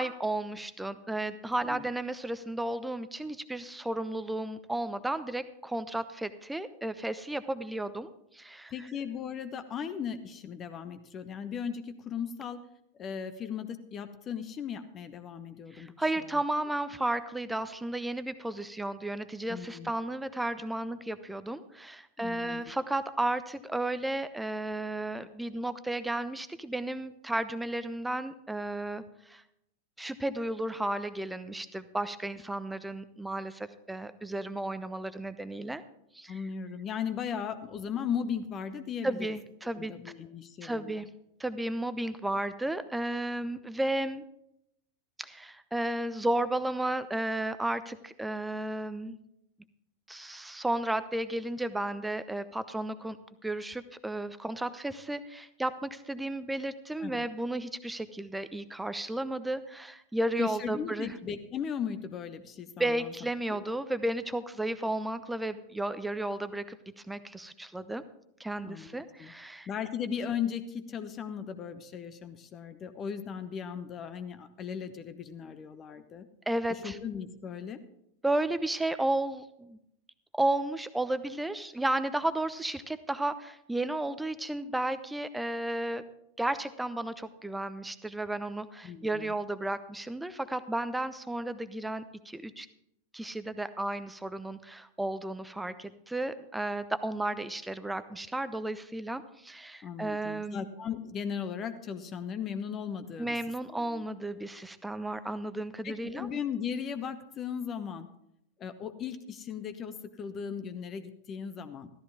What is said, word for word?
ay olmuştu. Eee, hâlâ deneme süresinde olduğum için hiçbir sorumluluğum olmadan direkt kontrat fethi eee, feshi yapabiliyordum. Peki, bu arada aynı işi mi devam ettiriyordun? Yani, bir önceki kurumsal, eee, firmada yaptığın işi mi yapmaya devam ediyordun bu Hayır, kişilerle? tamamen farklıydı aslında yeni bir pozisyondu. Yönetici Hımm. asistanlığı ve tercümanlık yapıyordum. Eee, Anladım. fakat artık öyle, eee, bir noktaya gelmişti ki benim tercümelerimden, eee, şüphe duyulur hâle gelinmişti başka insanların maalesef, eee, üzerime oynamaları nedeniyle. Anlıyorum. Yani, bayağı o zaman mobbing vardı diyebiliriz Tabii, tabii, orada, bu t yeni iş yerinde. tabii, tabii mobbing vardı, emm, ve eee, zorbalama, eee, artık, emm, son raddeye gelince ben de, eee, patronla kon görüşüp, eee, kontrat feshi yapmak istediğimi belirttim Evet. ve bunu hiçbir şekilde iyi karşılamadı. Yarı Şaşırdı yolda mı bıra peki? Beklemiyor muydu böyle bir şey senden zaten? Beklemiyordu ve beni çok zayıf olmakla ve ya yarı yolda bırakıp gitmekle suçladı kendisi. Anladım. Belki de bir önceki çalışanla da böyle bir şey yaşamışlardı. O yüzden bir anda, hani, alelacele birini arıyorlardı. Evet. Düşündün mü hiç böyle? Böyle bir şey ol olmuş olabilir. Yani, daha doğrusu şirket daha yeni olduğu için belki, eee, gerçekten bana çok güvenmiştir ve ben onu yarı Hımm. yolda bırakmışımdır. Fakat benden sonra da giren iki üç kişide de aynı sorunun olduğunu fark etti. Eee, da onlar da işleri bırakmışlar. Dolayısıyla, Anladım. emm Zaten genel olarak çalışanların memnun olmadığı bir memnun sistem var. olmadığı bir sistem var anladığım Peki, kadarıyla. bugün geriye baktığın zaman, eee, o ilk işindeki o sıkıldığın günlere gittiğin zaman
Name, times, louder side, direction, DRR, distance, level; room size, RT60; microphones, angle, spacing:
voice 1, 0.0-8.7 15.7-29.4 30.0-35.8 36.1-36.4 39.0-40.1 40.6-41.1 41.4-44.2 45.2-49.2 50.1-53.2 53.4-61.1 62.8-66.8 67.1-68.0 68.4-69.7 76.5-77.0 78.2-79.8 80.3-86.0 86.4-92.7 93.1-100.7 103.2-106.3, right 1 dB, 5° right, 13 dB, 0.8 m, -33 dB
voice 2, 8.7-12.6 12.9-16.4 19.5-20.0 22.2-22.8 36.3-39.2 39.8-41.0 57.0-57.3 60.4-63.1 63.5-63.6 68.6-69.3 69.7-76.3 76.7-77.8 88.8-89.3 99.8-103.4 103.7-104.0 105.8-108.1 108.6-111.9, left 7 dB, 30° left, 10 dB, 0.9 m, -37 dB
14.5 x 13.5 x 3.6 m, 0.78 s
figure-of-eight pair, 90°, 0 cm